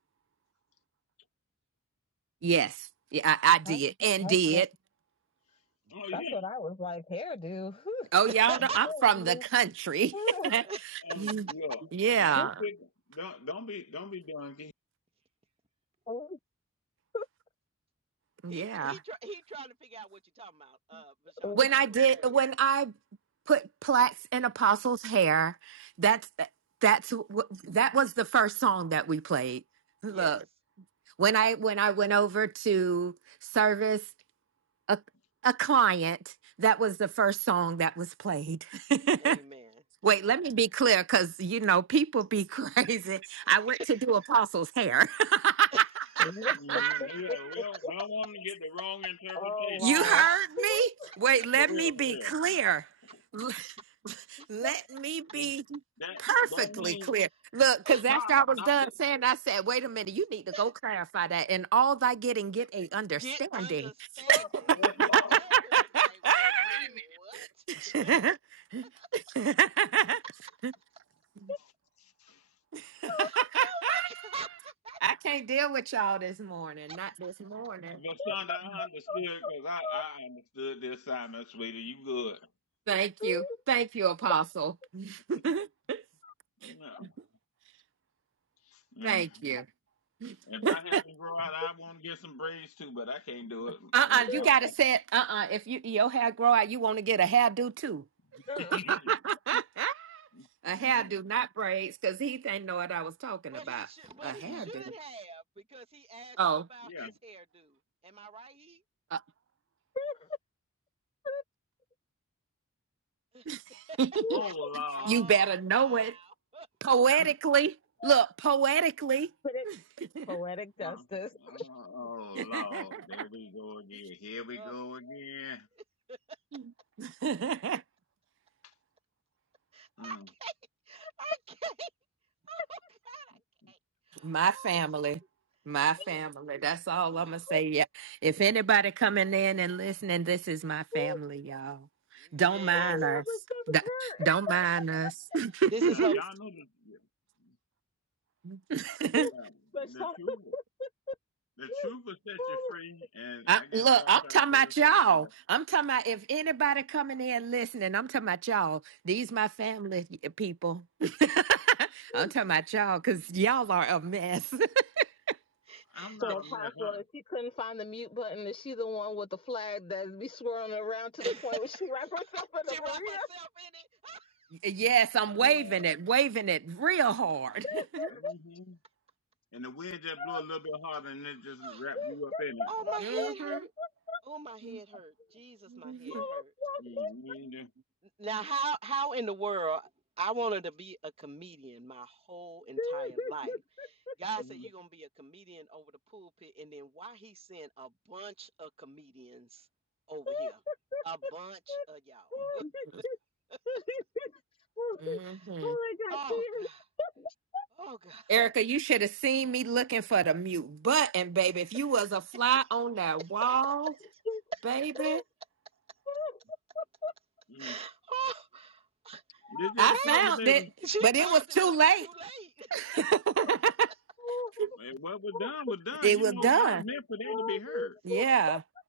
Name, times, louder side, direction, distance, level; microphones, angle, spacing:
voice 1, 2.4-4.7 8.1-10.6 10.9-11.5 11.9-12.5 18.4-19.0 21.5-22.9 23.5-26.5 26.8-29.6 30.0-30.4 31.2-33.2 33.4-34.1 34.9-35.0 35.4-36.3 36.6-39.4 40.0-47.0 49.8-50.9 51.2-52.9 53.3-53.7 54.0-55.8 56.2-63.9 64.3-64.4 64.8-66.9 67.3-68.4 68.7-70.2 70.6-70.7 71.4-71.5 72.7-74.1 75.0-78.0 82.9-86.0 86.6-86.7 87.0-87.1 89.0-89.6 90.2-90.4 90.6-91.0 93.9-98.0 98.6-100.3 100.6-103.9 104.2-104.8 106.4-106.7 109.1-109.2 113.5-114.4 115.1-116.2 116.8-117.7 118.0-119.3 119.6-119.7 120.1-120.4 122.4-123.0 126.5-126.6 127.0-127.8 134.2-135.2 135.7-141.9 142.1-143.2 143.7-143.8 144.2-146.2 148.4-149.3 153.5-165.4 174.6-178.1 183.0-183.6 184.6-184.8 185.7-186.2 205.0-205.7 208.3-213.9 214.6-215.2 219.8-220.6 221.0-222.1 222.7-223.9 224.6-224.7 226.0-226.8 228.1-228.6, right 7 dB, 55° right, 0.4 m, -27 dB
voice 2, 4.2-4.6 6.1-8.1 8.8-9.4 10.1-10.5 12.4-12.5 16.1-16.4 17.1-17.3 20.9-21.0 21.4-21.6 46.2-46.5 47.0-47.4 47.8-47.9 49.3-50.2 50.6-50.8 54.6-54.7 64.3-64.5 71.5-71.6 73.1-73.3 78.2-79.2 79.8-80.0 83.2-83.6 86.2-86.3 94.3-94.5 98.5-98.8 109.9-110.2 111.2-111.4 114.2-114.4 118.0-118.2 119.4-119.7 120.3-121.7 131.0-131.1 132.6-132.7 137.5-137.6 140.9-141.2 142.7-144.2 144.5-144.6 145.0-145.1 149.1-149.3 149.7-151.1 151.7-151.9 152.4-152.8 162.1-162.3 166.2-173.3 177.6-178.3 180.2-180.4 182.0-184.2 186.1-187.4 192.8-194.1 200.3-201.3 201.7-201.9 202.3-203.2 203.7-204.3 204.8-205.2 205.6-206.7 207.0-207.7 214.3-214.4 215.0-215.2 216.1-216.4 216.7-217.1 219.4-219.7 224.2-224.5 225.4-225.5 226.4-226.5 227.3-228.6, left 3 dB, 25° left, 0.5 m, -36 dB
voice 3, 5.9-6.4 11.0-14.7 46.5-50.1 51.5-52.3 55.3-55.7 56.0-57.1 57.9-58.9 64.7-65.4 72.2-72.5 77.4-82.5 85.3-85.4 86.6-87.1 88.7-89.6 90.2-94.7 98.6-99.1 100.3-100.5 100.8-101.1 104.4-104.7 106.8-107.2 114.3-115.2 117.2-117.3 120.8-121.0 121.4-125.7 130.0-130.3 133.6-133.7 145.8-147.0 147.4-147.6 149.3-149.5 149.8-150.5 151.6-155.3 165.9-167.0 175.2-175.9 178.1-178.8 179.5-182.7 186.8-187.7 194.4-194.7 202.4-202.5 217.5-217.8 219.5-220.7 224.8-227.9, left 4 dB, 85° left, 2.0 m, -39 dB
voice 4, 8.5-8.8 10.7-10.8 18.5-21.8 30.1-30.4 39.2-39.7 43.5-43.6 45.7-45.8 50.0-50.3 50.7-50.8 57.0-57.1 57.9-58.0 60.5-60.7 63.2-64.4 65.3-66.5 66.9-67.5 68.0-68.1 68.9-69.1 73.2-75.0 76.9-77.4 103.5-105.4 105.7-107.7 108.0-108.8 113.3-113.4 113.9-114.0 114.4-114.5 114.9-116.1 116.5-116.6 124.5-124.7 126.1-126.2 129.7-130.5 130.9-131.4 131.6-131.9 132.5-132.8 133.1-133.3 133.7-133.8 134.1-134.8 136.1-136.2 137.1-137.4 142.2-143.0 145.7-146.2 165.7-166.2 166.4-166.5 171.2-171.6 172.7-174.3 175.7-175.8 181.6-181.8 182.7-183.7 184.3-186.5 188.2-189.9 190.2-193.6 194.2-195.9 196.1-199.6 200.1-200.6 201.0-202.2 202.5-202.6 206.1-206.8 207.8-208.5 217.6-219.4 219.9-220.3 220.8-221.4 221.8-223.0, right 4 dB, 25° right, 1.5 m, -40 dB
head